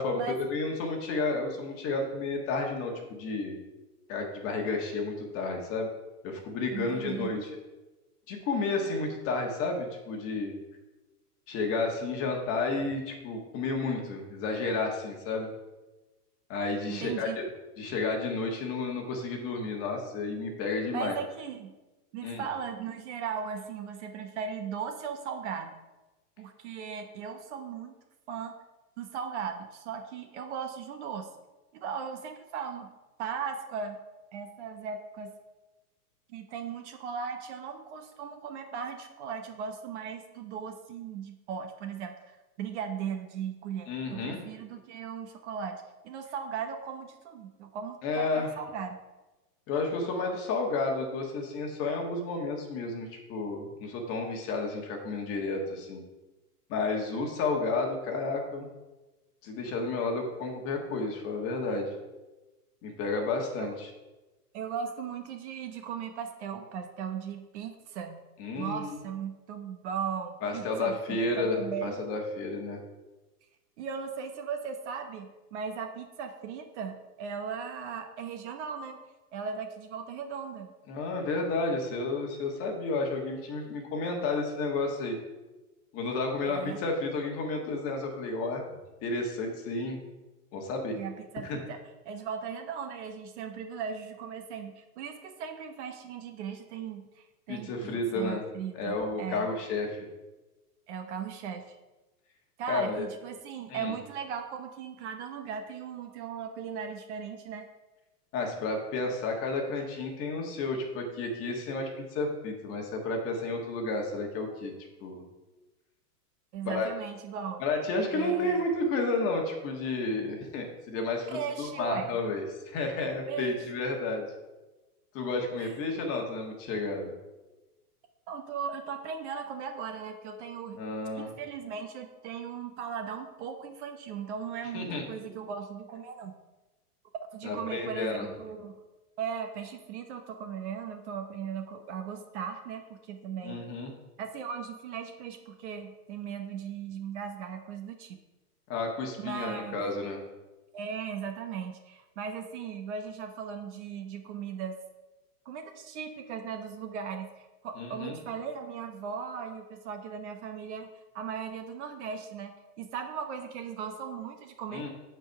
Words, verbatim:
Pô, eu Mas também não sou muito chegado, eu sou muito chegado a comer tarde, não, tipo, de, ficar de barriga cheia muito tarde, sabe? Eu fico brigando de entendi. noite. De comer assim muito tarde, sabe? Tipo, de chegar assim, jantar e, tipo, comer muito, exagerar assim, sabe? Aí de chegar Entendi. de, de chegar de noite e não, não conseguir dormir, nossa, aí me pega Mas demais. aqui, me Hum. fala, no geral, assim, você prefere doce ou salgado? Porque eu sou muito fã do salgado, só que eu gosto de um doce. Igual, eu sempre falo, Páscoa, essas épocas que tem muito chocolate, eu não costumo comer barra de chocolate, eu gosto mais do doce de pote, por exemplo, brigadeiro de colher. Eu Uhum. prefiro do que um chocolate. E no salgado eu como de tudo, eu como qualquer É, salgado. eu acho que eu sou mais do salgado, doce assim, é só em alguns momentos mesmo, tipo, não sou tão viciado assim, de ficar comendo direto, assim. Mas o salgado, caraca, se deixar do meu lado eu como qualquer coisa, de falar a verdade. Me pega bastante. Eu gosto muito de, de comer pastel, pastel de pizza. Nossa, é Hum, muito bom. pastel Pizza da frita feira, pasta também. da feira, né? E eu não sei se você sabe, mas a pizza frita, ela é regional, né? Ela é daqui de Volta Redonda. Ah, verdade, isso eu, isso eu sabia, eu acho que alguém tinha me comentado esse negócio aí. Quando eu tava comendo uma pizza É, frita, alguém comentou esse negócio, eu falei, ó, interessante isso aí, hein? Bom e a saber. pizza frita é de Volta Redonda e a gente tem o privilégio de comer sempre. Por isso que sempre em festinha de igreja tem, Pizza tem frita, pizza né? É frita. o É, carro-chefe. é o carro-chefe. Cara, e tipo Cara, assim, é muito hum. legal como que em cada lugar tem, um, tem uma culinária diferente, né? Ah, se pra pensar, cada cantinho tem o seu. Tipo, aqui, aqui esse negócio de pizza frita, mas se é pra pensar em outro lugar, será que é o quê? Tipo, Para- Exatamente, igual. Paraty acho que não tem É, muita coisa não, tipo de... Seria mais frutos do peixe, mar, ué. talvez. É, peixe, Peixe. verdade. Tu gosta de comer peixe ou não? Tu não é muito chegado? Eu tô, eu tô aprendendo a comer agora, né? Porque eu tenho, Ah, infelizmente, eu tenho um paladar um pouco infantil, então não é muita coisa que eu gosto de comer, não. Gosto de tá comer, por aprendendo. exemplo, é, peixe frito eu tô comendo, eu tô aprendendo a, co- a gostar, né? Porque também, Uhum. assim, eu gosto de filé de peixe porque tem medo de, de me engasgar, né? Coisa do tipo. Ah, com espinha, no Mas, caso, né? é, exatamente. Mas, assim, igual a gente já falando de, de comidas, comidas típicas, né, dos lugares. Co- Como eu te Uhum. falei, a minha avó e o pessoal aqui da minha família, a maioria é do Nordeste, né? E sabe uma coisa que eles gostam muito de comer? Hum.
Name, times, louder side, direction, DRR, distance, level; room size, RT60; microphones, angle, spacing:
voice 1, 0.0-3.6 4.1-5.9 6.2-7.5 8.3-10.5 11.5-15.5 16.5-17.4 17.8-21.1 22.2-22.5 43.9-44.4 48.0-48.5 49.7-56.0 56.7-58.7 59.4-61.9 62.8-63.9 68.4-69.0 70.4-72.8 80.9-85.2 85.9-88.7 89.0-90.0 90.5-90.9 91.5-91.6 97.5-98.4 98.7-100.1 102.7-103.1 103.7-104.0 108.3-114.7 115.0-115.2 116.6-116.9 117.6-124.3 125.1-127.1 130.8-131.3 134.7-135.0 137.4-138.3 143.4-143.9 148.7-150.2 157.8-158.2 164.7-164.9, left 3 dB, 30° left, 2 dB, 1.6 m, -31 dB
voice 2, 6.7-7.4 16.9-17.4 20.9-21.7 22.1-25.8 26.4-27.9 28.3-28.6 29.0-31.3 31.7-32.9 33.2-34.0 34.3-35.3 36.3-42.1 42.6-49.0 63.6-63.8 64.5-68.2 68.6-72.0 73.8-79.0 79.3-80.7 86.4-86.8 90.9-99.5 100.9-101.7 102.6-107.7 116.5-117.6 118.1-118.7 121.3-122.1 123.3-123.6 125.6-125.7 128.3-130.8 131.1-136.3 137.3-138.8 139.2-143.7 144.2-148.2 149.2-149.8 150.7-154.8 155.4-160.9 161.1-164.9, right 7 dB, 45° right, 6 dB, 1.1 m, -37 dB
9.1 x 4.6 x 6.6 m, 1.1 s
hypercardioid pair, 140°, 47 cm